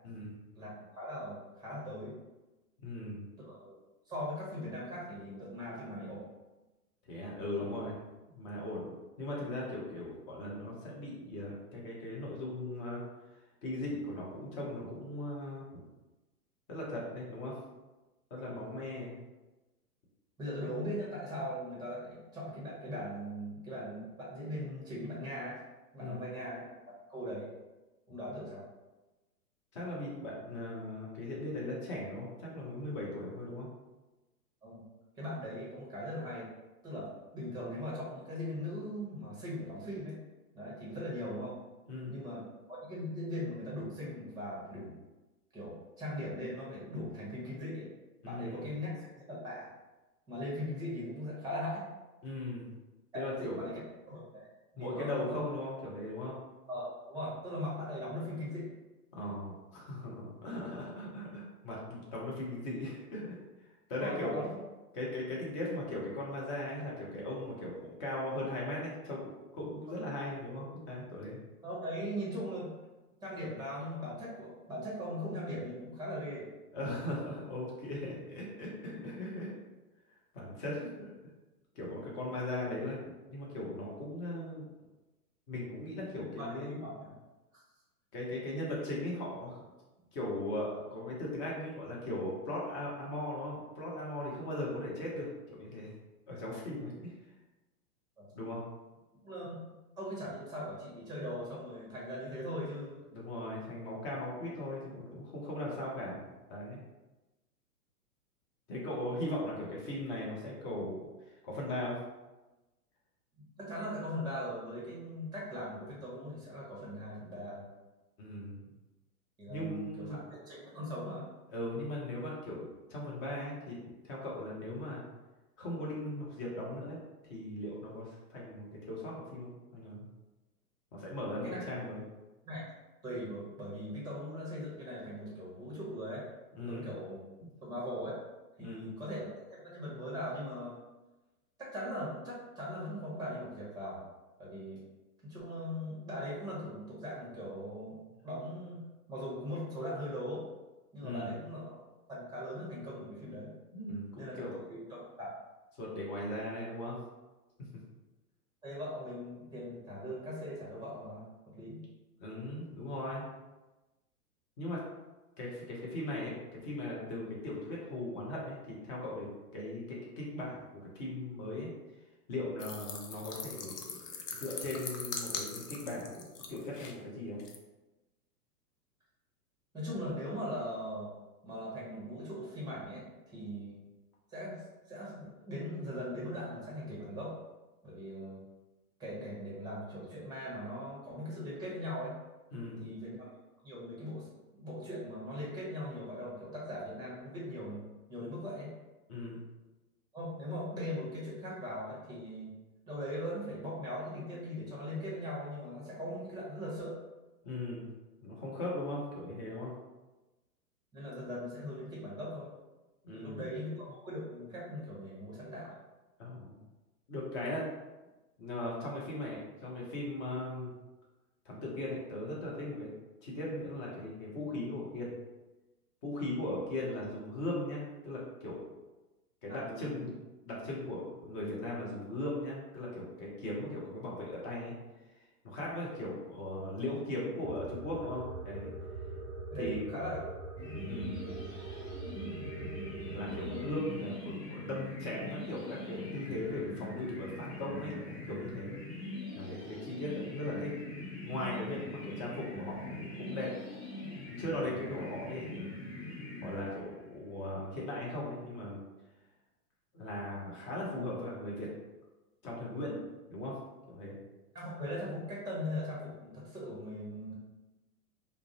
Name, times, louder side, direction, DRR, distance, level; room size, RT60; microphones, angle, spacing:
voice 1, 0.0-0.4 2.8-3.3 7.1-8.0 8.3-8.9 9.2-13.0 13.6-15.6 16.7-17.6 18.3-19.2 26.0-26.2 29.7-33.7 41.9-42.2 48.2-48.6 52.2-52.7 53.1-53.6 54.8-56.4 59.1-63.4 63.9-64.3 64.9-71.4 76.7-79.5 80.3-81.1 81.7-84.7 85.5-86.7 88.1-89.6 90.1-95.9 96.3-97.1 98.3-98.6 103.1-106.8 108.7-111.0 111.4-112.0 118.2-118.7 119.5-120.2 121.5-123.8 124.0-125.0 125.6-127.0 127.3-130.1 130.9-132.0 136.6-136.9 137.4-137.5 138.6-138.9 151.0-151.3 153.7-154.6 155.8-157.0 162.2-163.3 164.6-164.8 165.4-169.3 169.5-171.7 172.3-174.0 174.3-177.4 192.5-192.8 199.1-199.4 207.4-207.9 208.2-209.7 213.0-213.5 216.2-216.6 217.1-217.7 218.4-220.7 221.5-222.9 223.2-225.1 226.0-228.6 229.4-230.2 230.5-234.7 235.4-238.7 239.6-239.9 240.9-241.2 243.1-248.7 249.4-250.7 251.2-253.5 254.3-255.6 256.4-258.8 259.9-261.7 262.4-263.0 263.3-263.6 263.9-264.2, left 1 dB, 20° left, -4 dB, 0.4 m, -38 dB
voice 2, 0.5-2.1 3.4-3.7 4.1-6.2 7.6-7.7 20.4-25.6 25.9-26.7 27.1-27.5 28.1-28.6 34.6-34.8 35.2-36.5 36.8-37.1 37.3-40.2 40.5-41.5 42.1-44.9 45.5-47.9 48.2-49.7 50.3-51.9 53.1-53.8 54.1-54.5 54.7-55.4 56.7-58.7 64.0-64.6 70.7-70.8 71.6-72.7 73.2-76.5 86.2-87.1 96.8-96.9 98.2-98.3 99.2-103.0 113.4-117.7 119.4-121.3 131.4-131.8 132.5-132.6 133.0-136.2 136.6-137.2 137.6-138.1 138.6-140.8 141.6-144.0 144.4-144.8 145.2-148.0 148.2-148.8 149.1-150.4 150.9-151.8 152.1-153.5 154.2-155.3 158.6-161.8 179.7-181.1 181.4-183.0 183.3-183.8 184.3-187.3 187.8-188.4 189.0-192.1 192.8-193.3 193.6-194.3 194.5-198.7 200.1-202.5 202.9-207.0 210.9-212.5 213.1-215.7 229.5-230.0 239.5-240.2 243.5-243.6 254.7-255.1 264.5-267.3, equal, 10° right, -6 dB, 0.7 m, -40 dB
sound 1, 172.6-176.9 177.4-177.6, left 5 dB, 80° left, 0.5 m, -41 dB
sound 2, 237.4-243.8, right 3 dB, 50° right, 0.5 m, -42 dB
sound 3, 240.6-257.2, left 2 dB, 40° left, 1.0 m, -43 dB
2.3 x 2.0 x 2.6 m, 1.1 s
hypercardioid pair, 115°, 46 cm